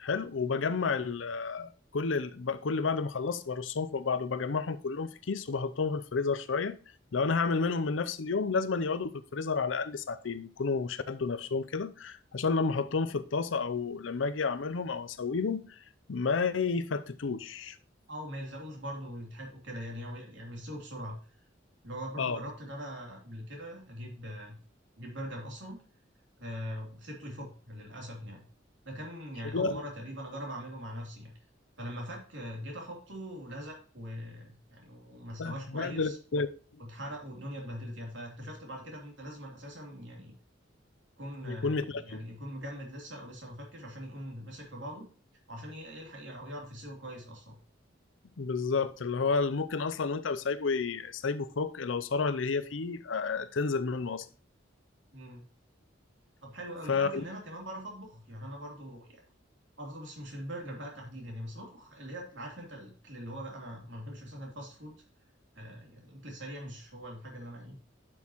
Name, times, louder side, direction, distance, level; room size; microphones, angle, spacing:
voice 1, 0.0-6.8 7.1-15.8 16.1-17.8 22.2-22.4 29.5-29.8 35.4-36.5 41.4-42.2 48.4-54.3 56.9-57.2, left 4 dB, 85° left, 0.6 m, -31 dB
voice 2, 18.1-21.1 21.8-24.6 25.0-25.8 26.4-28.4 28.8-31.3 31.8-36.2 36.8-40.3 41.2-45.0 45.5-47.5 55.1-55.4 56.4-59.1 59.8-64.9 65.5-67.8, equal, 70° right, 3.2 m, -42 dB
11.0 x 6.3 x 3.0 m
head